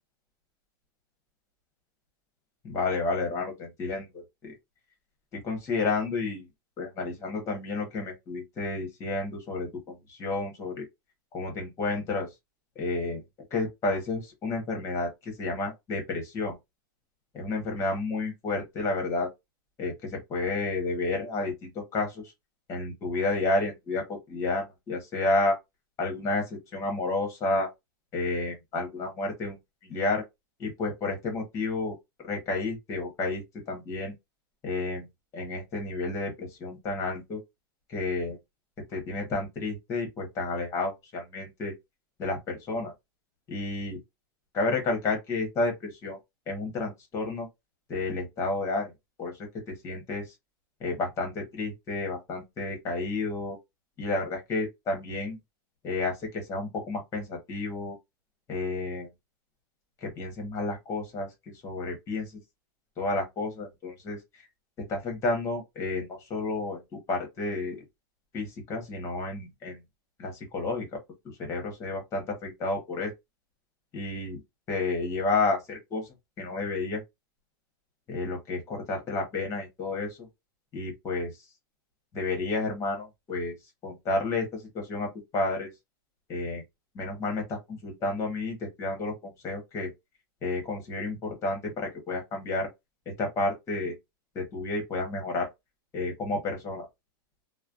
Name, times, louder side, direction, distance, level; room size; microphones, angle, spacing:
voice 1, 2.6-4.5 5.3-6.5 6.8-10.8 11.3-12.3 12.7-13.2 13.5-16.6 17.3-19.3 19.8-22.2 22.7-25.5 26.0-26.4 26.7-27.7 28.1-29.6 29.8-30.2 30.6-31.9 32.2-34.1 34.6-35.1 35.3-37.4 37.9-38.4 38.9-41.7 42.2-42.9 43.5-44.0 44.5-45.7 46.0-46.2 46.5-47.5 47.9-48.9 49.2-49.3 49.7-50.2 50.8-53.6 54.0-55.4 55.8-58.0 58.5-59.1 60.0-61.3 61.6-62.3 63.0-64.5 64.9-66.8 67.1-67.8 68.3-69.8 70.2-70.8 71.4-73.1 73.9-74.4 74.7-76.1 76.4-77.0 78.1-80.3 80.7-81.3 82.1-83.5 83.8-85.7 86.3-86.6 86.9-89.9 90.4-92.7 93.0-93.9 94.3-95.5 95.9-96.9, left 3 dB, 25° left, 1.2 m, -31 dB
3.1 x 2.1 x 2.5 m
supercardioid pair, 150°, 12 cm